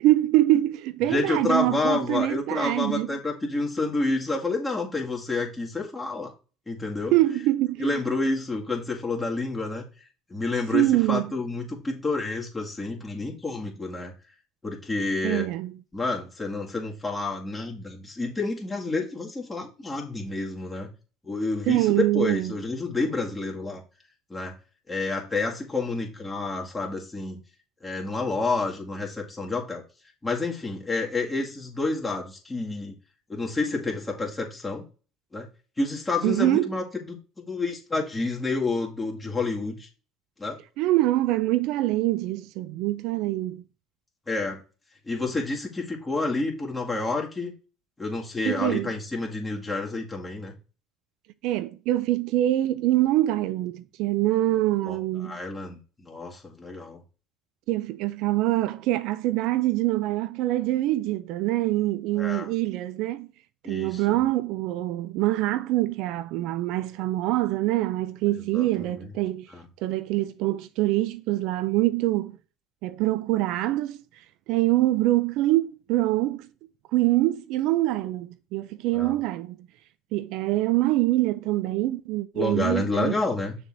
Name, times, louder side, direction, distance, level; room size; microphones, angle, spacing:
voice 1, 0.0-3.1 7.1-8.0 10.7-11.3 15.2-15.7 21.7-22.6 36.2-36.7 40.8-43.6 48.5-48.9 51.4-55.4 57.7-63.3 63.7-69.5 69.8-72.4 72.8-74.0 74.5-76.5 76.9-79.6 80.1-83.1, right 16 dB, 70° right, 0.4 m, -24 dB
voice 2, 1.0-6.3 6.7-7.1 7.8-9.8 10.3-14.1 14.6-15.5 15.9-20.9 21.2-23.8 24.3-24.6 24.9-27.4 27.8-29.8 30.2-33.0 33.3-34.8 35.3-35.5 35.8-39.9 40.4-40.6 44.3-44.6 45.1-47.5 48.0-50.5 54.8-55.0 55.2-57.0 62.2-62.5 63.6-64.2 68.5-69.1 69.5-69.7 78.9-79.1 82.3-83.6, left 3 dB, 15° left, 2.1 m, -29 dB
7.9 x 6.7 x 2.6 m
supercardioid pair, 100°, 0 cm